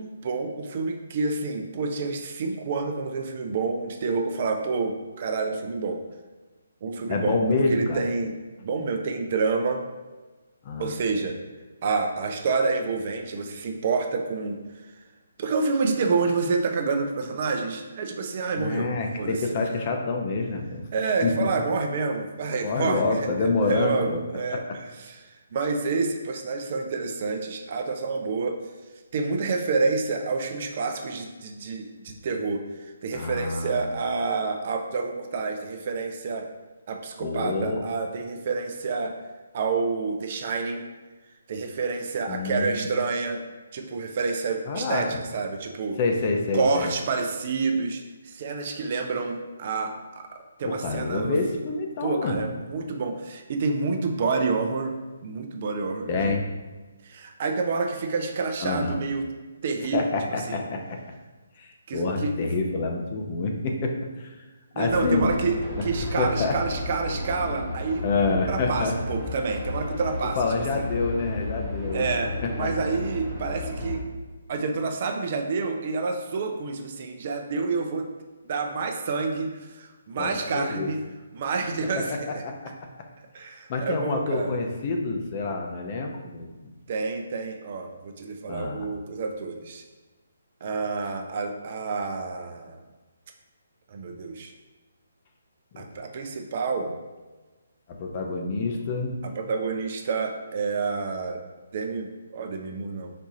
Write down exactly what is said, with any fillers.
bom, um filme que, assim, pô, tinha uns cinco anos quando eu vi um filme bom de terror, que eu falava, pô, caralho, um filme bom. Um filme É bom bom, porque mesmo, ele cara. tem, bom meu, tem drama, ou Ah, seja, a, a história é envolvente, você se importa com. Porque é um filme de terror onde você tá cagando pros personagens, é tipo assim, ai, morreu, é, que tem foda-se. personagem que é chatão mesmo, né? É, que fala, ah, morre mesmo, vai, Corre morre. logo, tá É demorando, logo, pô. é. Mas esses personagens são interessantes, a atuação é boa. Tem muita referência aos filmes clássicos de, de, de- de terror. Tem referência Ah, a, a Jogos Mortais, tem referência a Psicopata, a- porra. tem referência ao The Shining, tem referência a Carrie Hum. Estranha, tipo, referência estética, Caraca. sabe? Tipo, Sei, sei, sei, cortes sei. parecidos, cenas que lembram a, a- tem Pô, uma cara, eu vou cena. ver esse filme Pô, então, cara, mano. é muito bom. E tem muito body horror, muito body horror mesmo. Tem. Aí tem uma hora que fica escrachado, Ah. meio terrível, tipo assim. Que, Porra, que, terrível, é muito ruim. né, não, tem uma hora Assim. que, que escala, escala, escala, escala, aí ultrapassa um pouco também. Tem uma hora que Tu ultrapassa, fala, tipo já assim. deu, né? Já deu. É, mas aí parece que a diretora sabe que já deu e ela zoa com isso, assim, já deu e eu vou dar mais sangue, mais Com certeza. carne, mais. Tipo assim. Mas É tem algum bom, ator cara. conhecido, sei lá, no elenco? Tem, tem, ó, vou te falar Ah, o- os atores. A, a, a, ai meu Deus. A, a principal, a protagonista. a protagonista é a Demi, ó, Demi Moore não.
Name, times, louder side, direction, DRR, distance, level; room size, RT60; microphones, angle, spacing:
voice 1, 0.0-6.0 6.8-9.8 10.8-11.4 11.8-14.6 15.4-19.7 20.9-23.2 23.7-24.6 25.0-25.2 25.5-28.6 29.1-36.5 36.9-39.1 39.5-40.9 41.5-43.4 43.7-46.0 46.5-51.4 52.0-54.9 55.2-56.3 57.0-59.2 59.6-60.0 60.3-60.6 61.9-62.6 64.7-68.0 68.5-70.8 71.9-74.0 74.5-78.1 78.4-79.5 79.8-81.0 81.3-82.4 83.3-84.6 86.9-89.8 90.6-92.8 93.9-94.5 95.8-97.0 99.2-101.4 101.7-102.1 102.3-103.1, right 4 dB, 45° right, 4 dB, 0.6 m, -28 dB
voice 2, 7.1-8.0 10.6-10.9 18.6-20.9 21.2-21.3 22.6-24.2 24.5-24.8 33.1-33.8 37.2-37.8 42.3-42.9 44.7-45.2 46.0-46.9 50.6-52.4 56.1-56.4 58.6-58.9 59.9-61.0 61.6-64.4 64.8-65.3 65.7-65.8 66.2-66.6 68.0-68.9 70.4-72.1 72.6-72.7 80.2-80.9 81.8-82.2 82.4-82.7 83.7-86.7 88.5-88.9 95.7-95.9 98.0-99.4, left 3 dB, 35° left, 2 dB, 0.7 m, -27 dB
sound 1, 64.9-74.0, left 1 dB, 5° right, 1.1 m, -33 dB
4.6 x 4.2 x 2.7 m, 1.2 s
figure-of-eight pair, 140°, 0 cm